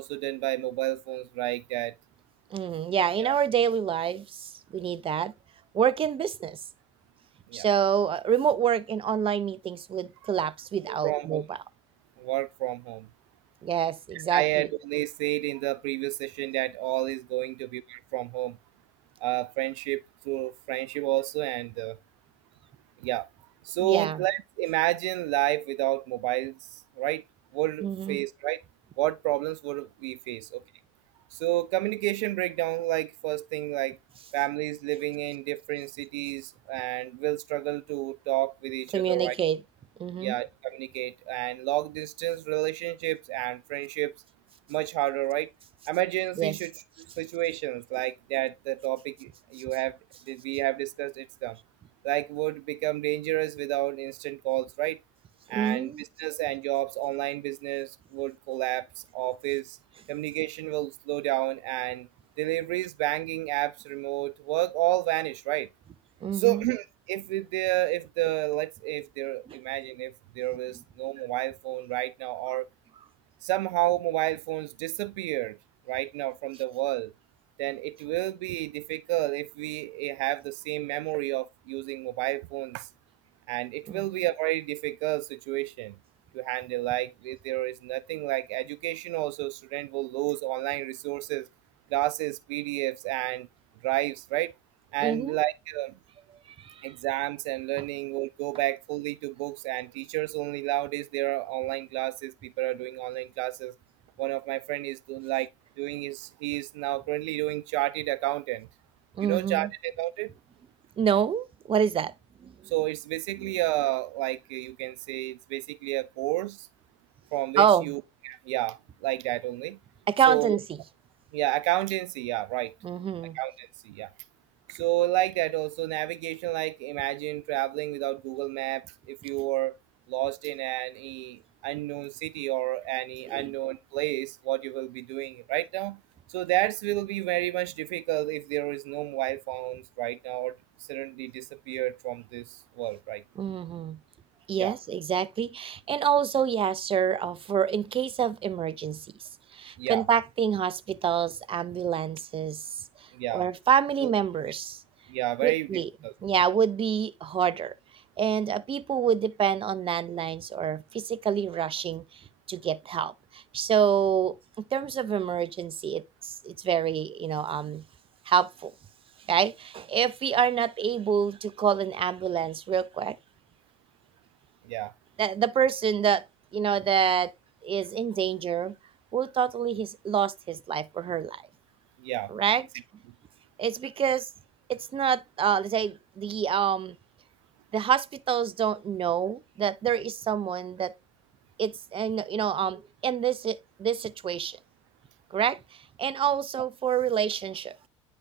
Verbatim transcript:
also then buy mobile phones like that. Mm, yeah, in Yeah, our daily lives, we need that. Work and business. yeah. So, uh, remote work and online meetings would collapse without From home, mobile. work from home. Yes, I had exactly. only said in the previous session that all is going to be work from home. Uh, friendship through friendship also, and uh, yeah. So Yeah. let's imagine life without mobiles, right? Would Mm-hmm. face, right? What problems would we face? Okay. So communication breakdown, like first thing, like families living in different cities and will struggle to talk with each other, right? Communicate. Mm-hmm. Yeah, communicate, and long distance relationships and friendships much harder, right? Emergency situ- Yes. situations like that, the topic you have that we have discussed, it's them, like would become dangerous without instant calls, right? And Mm-hmm. business and jobs, online business would collapse, office communication will slow down, and deliveries, banking apps, remote work all vanish, right? So Mm-hmm. if with the if the let's if there imagine if there was no mobile phone right now, or somehow mobile phones disappeared right now from the world, then it will be difficult if we eh, have the same memory of using mobile phones, and it will be a very difficult situation to handle. Like if there is nothing like education also, student will lose online resources, classes, pdfs and drives, right? And Mm-hmm. like um, exams and learning will go back fully to books and teachers only. Nowadays there are online classes, people are doing online classes. One of my friend is doing like doing his he is now currently doing chartered accountant. You know Mm-hmm. chartered accountant? No? What is that? So it's basically a, like you can say it's basically a course from which Oh, you, yeah, like that only. So accountancy. yeah, accountancy, yeah, right. Mm-hmm. Accountancy, yeah. So like that also navigation, like imagine traveling without Google Maps. If you were lost in any unknown city or any unknown place, what you will be doing right now. So that will be very much difficult if there is no mobile phones right now, or suddenly disappeared from this world, right? Mm-hmm. Yeah. Yes, exactly. And also, yes, sir, uh, for in case of emergencies, Yeah. contacting hospitals, ambulances, Yeah. or family So members yeah, very quickly, difficult. yeah, would be harder. And uh, people would depend on landlines or physically rushing to get help. So, in terms of emergency, it's it's very, you know, um helpful. Okay, if we are not able to call an ambulance real quick, Yeah. the, the person that you know that is in danger will totally his lost his life or her life, Yeah. correct? Exactly. It's because it's not uh let's say the um the hospitals don't know that there is someone that it's and you know um in this si- this situation, correct? And also for relationship,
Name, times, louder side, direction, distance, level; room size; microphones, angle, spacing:
voice 1, 0.0-1.9 3.2-3.3 7.5-7.7 10.8-11.4 12.2-13.1 14.1-18.6 19.2-22.0 23.0-23.3 23.6-27.2 27.5-28.6 29.0-30.6 31.3-34.0 34.3-39.4 40.2-44.1 44.7-45.5 45.9-46.7 47.2-50.0 50.3-51.6 52.0-55.0 55.5-59.8 60.1-62.1 62.4-65.7 66.3-72.7 73.4-75.6 75.9-77.1 77.6-82.9 83.5-85.9 86.3-91.5 91.9-93.5 93.8-94.5 94.9-95.9 96.8-103.7 104.2-105.5 105.8-108.7 109.2-110.3 112.7-116.7 117.3-119.8 120.3-120.6 121.3-122.7 123.3-124.1 124.7-129.8 130.1-136.0 136.3-143.2 144.6-144.7 149.8-150.0 153.1-153.5 154.0-154.1 155.1-156.1 174.6-174.9 182.0-182.3, right 19 dB, 75° right, 0.4 m, -30 dB
voice 2, 2.5-5.3 5.7-6.6 7.5-11.6 13.6-14.7 23.8-24.2 27.8-28.2 38.9-39.6 40.0-40.4 46.4-46.6 55.5-56.0 66.2-66.7 69.5-69.6 83.9-84.1 95.0-95.4 96.6-96.7 109.2-109.7 111.0-112.1 112.4-112.5 117.6-117.9 120.1-120.6 122.8-123.4 133.3-133.5 143.4-144.0 144.5-149.1 149.5-152.7 153.3-154.8 155.4-155.9 156.2-157.7 158.2-162.2 162.5-164.3 164.7-167.8 168.3-168.7 169.3-173.2 175.2-176.2 176.5-177.3 177.6-178.7 179.1-181.4 182.3-182.7 183.6-184.3 184.7-187.0 187.7-190.9 191.6-194.6 195.3-195.6 196.0-197.9, right 8 dB, 35° right, 0.7 m, -27 dB
9.7 x 5.0 x 2.7 m
hypercardioid pair, 70°, 16 cm